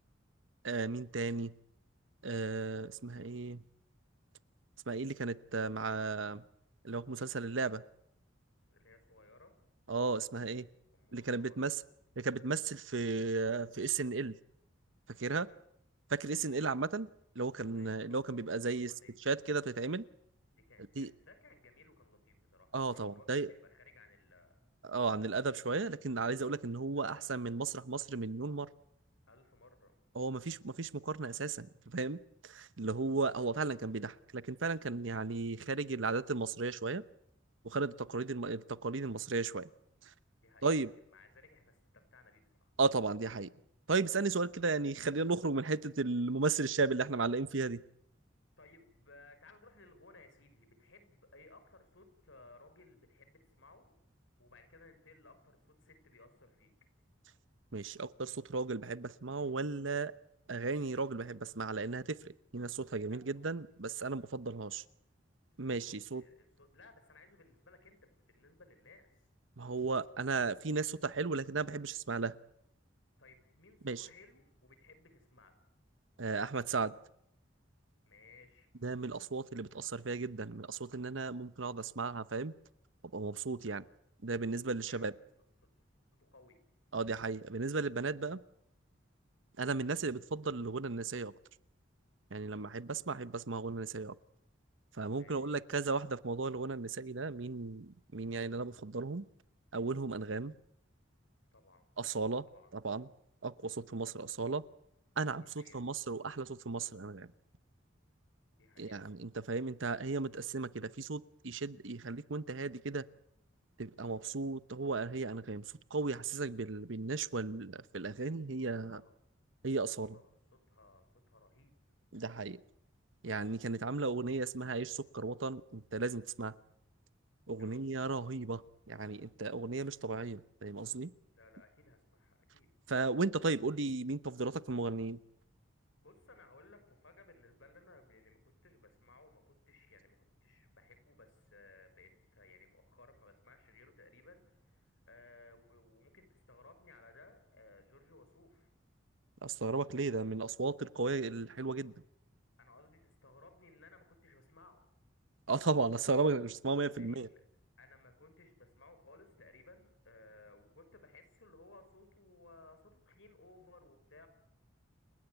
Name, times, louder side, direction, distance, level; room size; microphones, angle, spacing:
voice 1, 0.6-1.5 2.2-3.6 4.9-6.4 6.8-7.8 9.9-10.7 11.1-11.8 12.2-14.4 15.1-15.5 16.1-17.1 17.3-18.9 19.2-20.0 21.0-21.1 22.7-23.5 24.9-28.7 30.1-37.0 37.6-39.7 40.0-40.1 40.6-40.9 42.8-43.5 43.9-47.8 57.7-60.1 60.5-64.8 65.6-66.2 69.6-72.4 73.8-74.1 76.2-76.9 78.8-82.5 83.1-83.8 84.2-85.1 86.9-88.4 89.6-91.3 92.3-94.1 94.9-99.2 99.7-100.5 102.0-102.4 102.7-103.1 103.4-104.6 105.2-107.3 108.8-113.0 113.8-119.0 119.6-120.2 122.1-122.6 123.2-126.5 127.5-131.1 132.9-135.2 149.4-151.9 155.5-157.3, right 3 dB, 80° right, 1.0 m, -35 dB
voice 2, 8.7-9.5 10.9-11.7 15.4-15.6 16.5-16.8 17.7-18.4 18.6-19.3 20.7-24.6 26.4-26.7 26.9-27.4 29.3-29.9 38.1-38.2 40.4-42.7 48.6-53.9 54.4-56.7 63.1-63.5 65.8-69.3 73.2-75.6 78.0-78.7 84.7-85.2 86.2-86.6 95.1-95.6 101.5-101.8 102.5-102.7 105.4-105.8 108.5-109.0 118.6-119.1 120.0-120.2 120.5-121.8 127.6-127.8 131.2-132.7 136.0-148.7 152.6-154.8 156.9-157.4 157.8-164.3, left 3 dB, 80° left, 5.5 m, -60 dB
29.5 x 17.0 x 9.4 m
head